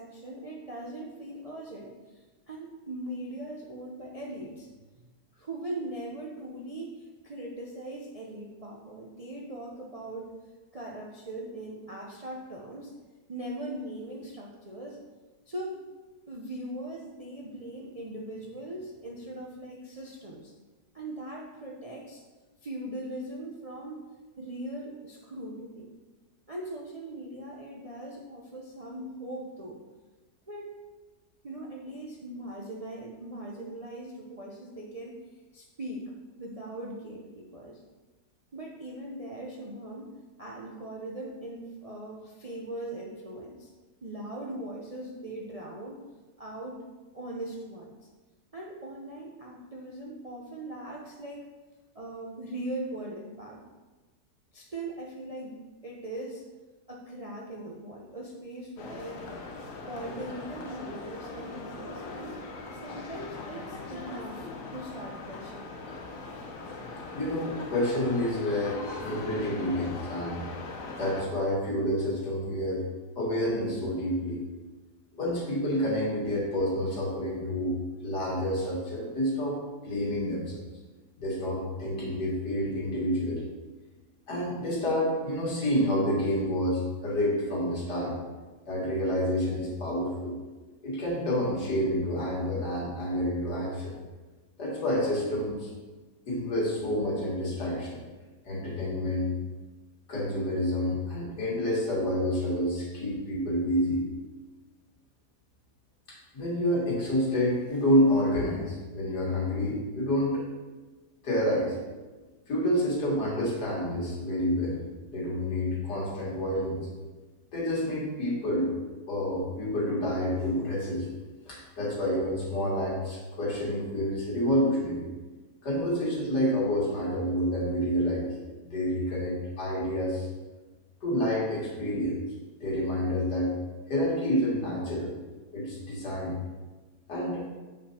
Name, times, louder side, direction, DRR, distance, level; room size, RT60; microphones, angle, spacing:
voice 1, 0.0-4.7 5.3-10.3 10.7-12.9 13.3-15.0 15.5-15.8 16.3-20.5 20.9-22.2 22.6-24.0 24.4-25.9 26.5-29.8 30.5-30.8 31.4-35.2 35.5-37.8 38.5-43.7 44.0-46.0 46.4-46.9 47.1-47.9 48.5-51.5 51.9-53.6 54.5-56.5 56.9-59.3 59.9-62.4 62.7-65.8, right 1 dB, 40° right, -2 dB, 0.5 m, -40 dB
sound 1, 58.8-71.2, left 3 dB, 60° left, 1.2 m, -40 dB
voice 2, 67.1-70.5 71.0-72.8 73.1-74.4 75.2-77.8 78.0-79.6 79.8-80.6 81.2-83.5 84.3-88.1 88.7-90.4 90.8-94.0 94.6-95.7 96.3-98.0 98.4-99.3 100.1-104.1 106.1-110.4 111.2-111.7 112.5-114.8 115.1-116.9 117.5-118.8 119.1-121.1 121.5-125.1 125.6-128.3 128.6-130.3 131.0-132.2 132.6-133.5 133.9-135.1 135.5-136.4 137.1-137.4, equal, 85° left, -5 dB, 2.7 m, -28 dB
7.6 x 5.2 x 4.3 m, 1.3 s
omnidirectional pair, 1.7 m